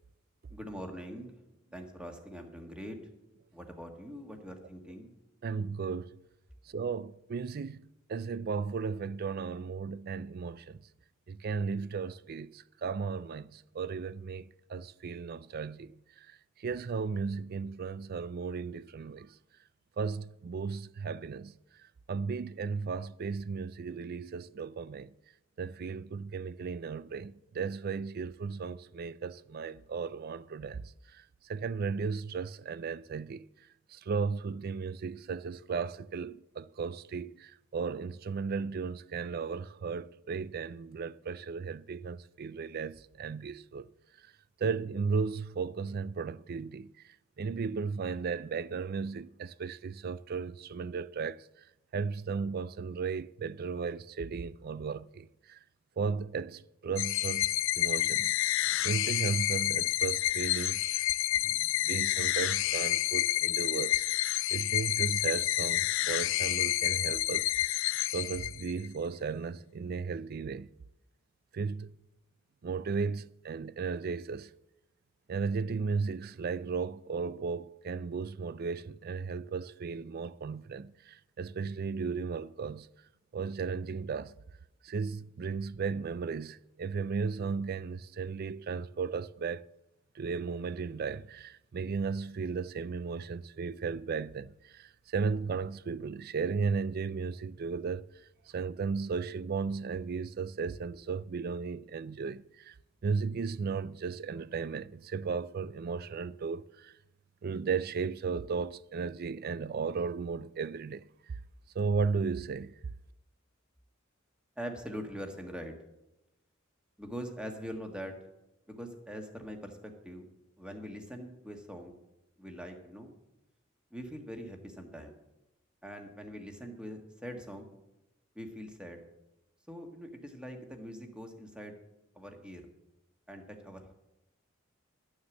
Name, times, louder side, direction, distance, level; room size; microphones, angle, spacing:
voice 1, 0.5-1.3 1.7-3.0 3.5-5.1 114.6-115.7 117.0-118.1 118.7-120.3 120.6-122.0 122.4-123.1 123.9-125.1 125.8-127.7 128.3-129.0 129.7-131.8 132.1-132.6 133.3-133.9, equal, 5° right, 1.5 m, -43 dB
voice 2, 5.4-6.2 6.7-7.8 8.1-10.8 11.3-19.4 20.0-21.5 22.1-25.1 25.6-33.5 33.9-43.9 44.6-51.5 51.9-55.6 56.0-61.0 61.4-64.0 64.5-67.5 68.1-70.7 71.5-71.9 72.6-74.5 75.3-82.9 83.3-84.3 84.8-89.6 90.2-98.1 98.5-102.7 103.0-106.9 107.4-111.3 111.7-112.7, right 5 dB, 50° right, 0.4 m, -35 dB
sound 1, 57.0-68.9, left 15 dB, 65° left, 0.3 m, -29 dB
11.5 x 6.7 x 7.0 m
head